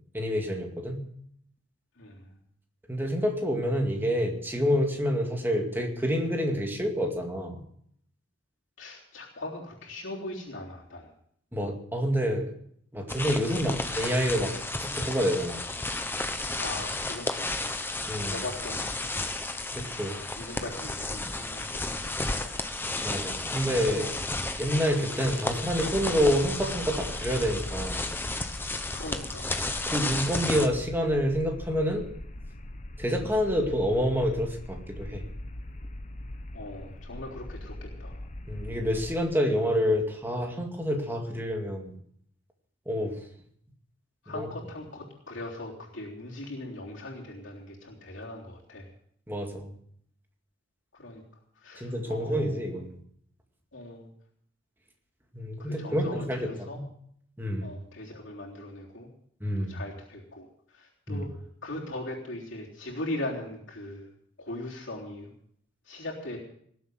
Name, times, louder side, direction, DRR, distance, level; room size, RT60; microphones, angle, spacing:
voice 1, 0.1-1.0 2.9-7.6 11.5-12.5 12.9-14.5 14.8-15.7 18.1-18.4 19.8-20.1 23.0-24.1 24.6-28.0 29.9-32.1 33.0-35.2 38.5-41.9 42.9-43.2 44.3-44.5 49.3-49.7 51.8-52.9 55.3-56.8 57.4-57.7 59.4-59.8 61.1-61.3, equal, 10° right, 2 dB, 2.2 m, -28 dB
voice 2, 2.0-2.3 8.8-11.1 16.6-17.7 18.2-18.9 19.2-19.3 19.7-22.7 28.9-29.5 36.5-38.2 44.3-48.9 50.9-51.2 51.6-52.7 53.7-54.1 55.6-56.8 57.6-59.1 59.7-60.5 60.7-61.3 61.6-64.1 64.4-65.3 65.9-66.4, left 1 dB, 75° left, -3 dB, 3.6 m, -40 dB
sound 1, 13.1-30.7, left 2 dB, 10° left, 0.9 m, -33 dB
sound 2, 25.6-39.2, left 1 dB, 40° left, 1.0 m, -41 dB
19.0 x 7.9 x 7.8 m, 0.67 s
head